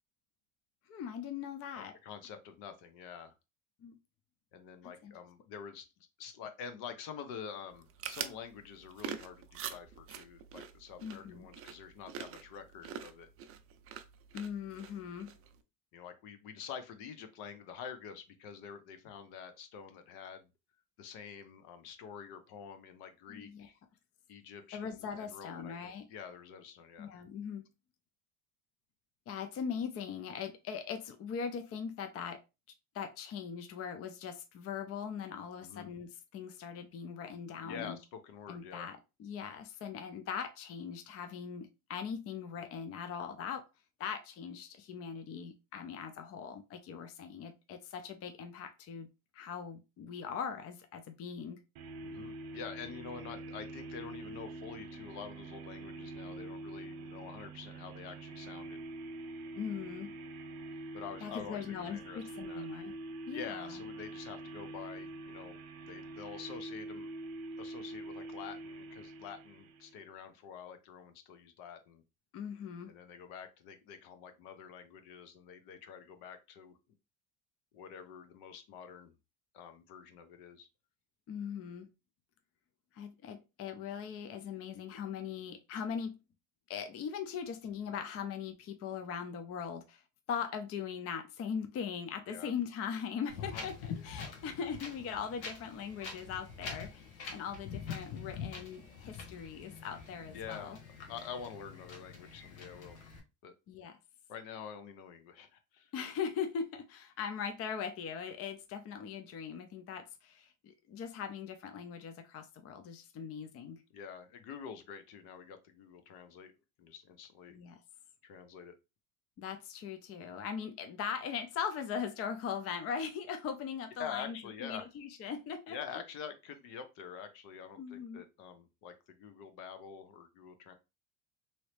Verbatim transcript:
Hmm, I didn't know Like, that. the concept of nothing, yeah. Mm, And then, like, that's um, interesting. there was s s li and, like, some of the, um some languages are really hard to decipher too, like the South American Mhm. ones, 'cause there's not that much record of it. Mhm. You know, like, we we deciphered the Egypt lang the hieroglyphs because they were they found that stone that had the same, um, story or poem in, like, Greek, Yes. The Egyptian, Rosetta and Roman, Stone, I think. right? Yeah, the Rosetta Stone, yeah. Yeah, mhm. Yeah, it's amazing. It it it's weird to think that that ch that changed where it was just verbal, and then all of a Mhm. sudden s things started being written down, Yeah, and spoken word, and yeah. that Yes, and and that changed having anything written at all. That that changed humanity, I mean, as a whole, like you were saying. It it's such a big impact to how we are as as a being. Mhm. Yeah, and, you know, and I I think they don't even know fully to a lot of those old languages now, they don't really know a hundred percent how they actually sounded. Mhm. But I was Yeah, I've 'cause always there's been no one kinda speaks interested in them that. anymore. Yeah, Yeah. so they just have to go by, you know, they they'll associate 'em associate with, like, Latin, 'cause Latin stayed around for a while, like, the Romans still used Latin, Mhm. and then they go back to they they call 'em, like, mother languages, and they they try to go back to whatever the most modern, um, version of it is. Mhm. I it it really is amazing how many how many eh, even too just thinking about how many people around the world thought of doing that same thing at the Yeah. same time. Uh-huh. We get all the different languages out there, and all the different written histories out there as Yeah. well. I I wanna learn another language someday, I will. But Yes. right now, I only know English. I'm right there with you. It it's definitely a dream. I think that's eh, just having different languages across the world is just amazing. Yeah, and Google's great too, now we got the Google Translate, and just instantly Yes. translate it. That's true too. I mean, eh, that in itself is a historical event, right? Opening up the Yeah, lines of actually, yeah. communication. Yeah, actually, that could be up there, actually. I don't think Mhm. that, um, like, the Google Babble or Google Tran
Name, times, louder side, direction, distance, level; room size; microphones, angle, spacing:
voice 1, 0.9-1.9 3.8-4.0 5.0-5.1 11.0-11.5 14.3-15.3 23.3-23.7 24.7-26.1 27.0-27.6 29.3-32.4 32.9-38.0 38.5-43.6 44.0-49.1 49.3-51.6 59.6-60.1 61.2-62.9 63.3-63.8 72.3-72.9 81.3-81.9 82.9-86.2 86.7-90.0 90.3-100.8 103.7-103.9 105.9-113.8 117.5-117.8 119.4-125.8 127.8-128.2, left 7 dB, 35° left, 0.5 m, -40 dB
voice 2, 1.8-3.3 4.5-5.9 6.2-13.3 15.9-20.5 21.0-23.8 24.3-27.1 35.6-35.9 37.6-38.9 52.0-58.8 60.9-62.6 63.3-67.1 67.6-72.0 72.9-76.8 77.7-79.1 79.5-80.7 92.3-92.5 93.4-93.7 100.3-100.7 101.1-103.0 103.4-103.5 104.3-105.9 113.9-116.5 116.8-117.6 118.2-118.7 124.0-124.9 125.7-130.7, left 7 dB, 65° left, 0.8 m, -47 dB
sound 1, 7.7-15.6, right 8 dB, 35° right, 0.4 m, -45 dB
sound 2, 51.8-70.0, right 2 dB, 75° right, 0.8 m, -45 dB
Wind, 93.3-103.2, left 6 dB, 90° left, 1.1 m, -45 dB
3.0 x 2.7 x 3.1 m
supercardioid pair, 110°, 40 cm